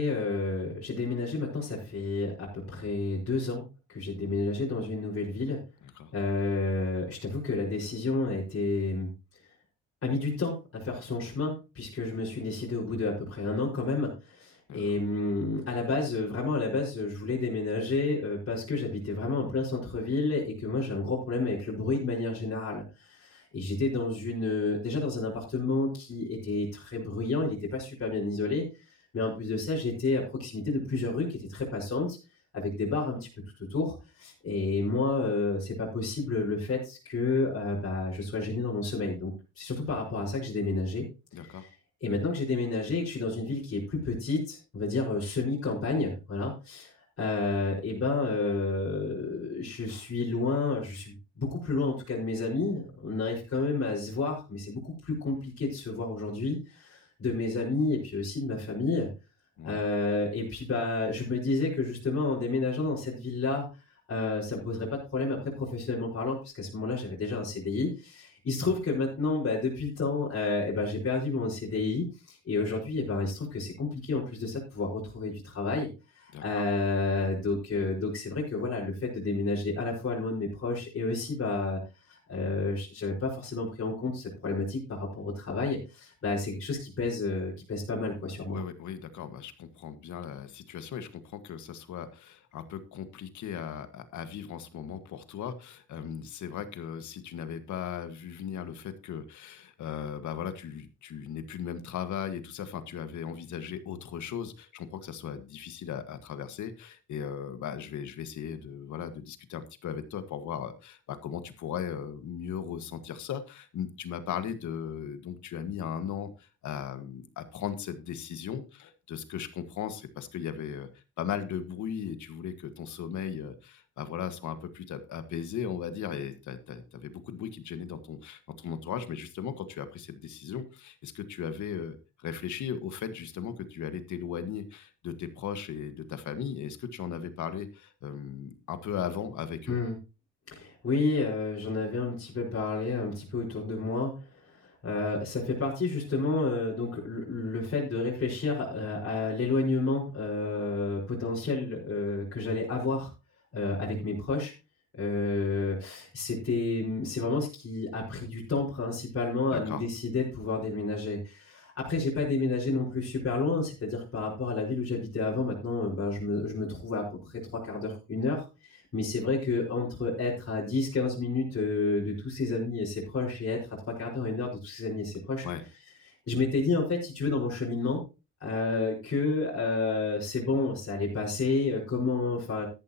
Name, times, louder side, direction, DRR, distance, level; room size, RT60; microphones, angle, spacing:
voice 1, 0.0-3.6 3.9-5.6 6.1-9.1 10.0-28.6 29.1-32.2 32.5-33.2 33.7-39.3 39.6-41.0 41.4-41.7 42.0-46.9 47.2-59.1 59.6-63.7 64.1-75.9 76.1-81.8 82.1-88.6 139.7-139.9 140.5-144.1 144.6-153.1 153.5-154.5 154.9-173.6 174.0-175.5 176.3-178.0 178.4-182.6, left 3 dB, 50° left, -4 dB, 5.3 m, -30 dB
voice 2, 41.3-41.7 59.6-59.8 76.3-76.7 88.5-120.9 121.2-139.8 159.5-159.8 175.4-175.6, left 8 dB, 75° left, 10 dB, 1.8 m, -37 dB
13.5 x 11.0 x 3.0 m, 0.29 s
cardioid pair, 90°, 30 cm